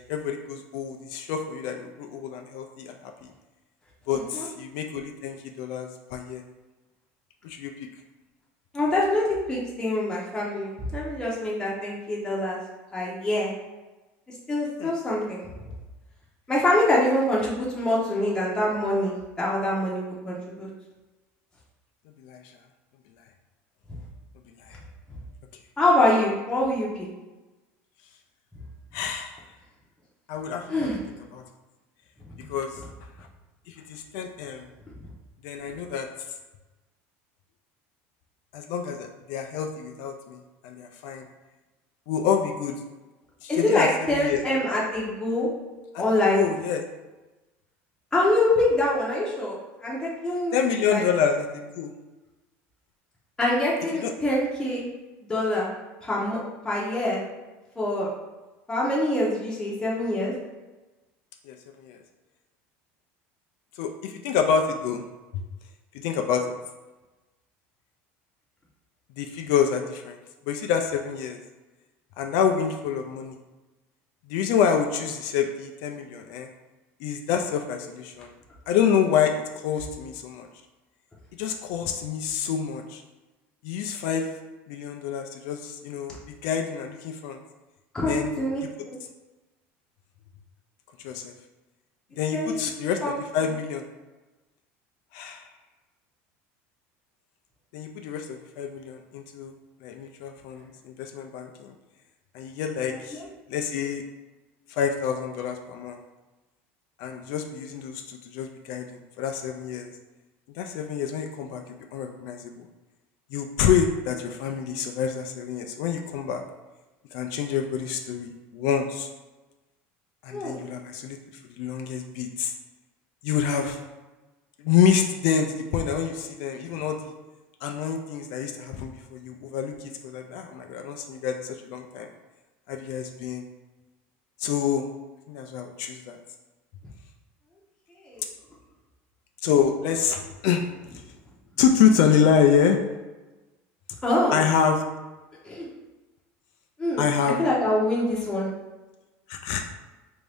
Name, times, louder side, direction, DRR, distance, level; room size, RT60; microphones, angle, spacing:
voice 1, 0.0-3.1 4.1-6.4 7.4-7.9 14.8-14.9 22.2-22.4 24.7-24.8 28.9-29.4 30.3-30.9 31.3-31.4 32.5-32.8 33.7-34.6 35.4-36.1 38.5-41.3 42.1-42.8 43.4-44.4 45.9-46.0 46.3-46.8 50.5-51.9 54.0-54.1 61.4-62.0 63.8-65.0 65.9-66.5 69.2-70.2 70.5-71.4 72.2-73.4 74.3-76.5 77.0-78.3 78.7-80.5 81.3-83.0 83.6-84.4 84.7-87.4 88.1-88.3 91.0-91.3 92.2-93.8 95.1-95.5 97.7-99.5 99.8-101.7 102.3-103.2 103.5-104.0 104.7-106.0 107.0-109.9 110.6-111.6 111.9-112.7 113.3-116.4 117.1-119.1 120.2-121.2 121.6-122.5 123.2-123.8 124.6-127.1 127.6-132.1 132.7-133.4 134.4-134.9 135.3-136.2 139.4-140.7 141.6-142.8 144.3-144.8 147.0-147.4 149.3-149.6, left 7 dB, 70° left, 4 dB, 0.3 m, -27 dB
voice 2, 4.1-4.5 8.7-12.6 12.9-13.5 14.5-15.4 16.5-20.7 25.8-27.1 30.7-31.0 43.5-45.5 46.0-46.4 48.1-49.5 49.8-50.5 50.9-51.0 53.4-54.8 55.3-55.7 56.0-56.4 56.6-57.2 57.8-58.1 58.7-60.3 87.9-89.0 92.3-92.7 93.0-93.2 103.1-103.2 120.3-120.6 138.1-138.2 144.0-144.4 145.4-145.7 146.8-147.0 147.4-148.5, left 1 dB, 10° left, -6 dB, 0.7 m, -25 dB
3.4 x 2.6 x 3.4 m, 1.1 s
supercardioid pair, 130°, 6 cm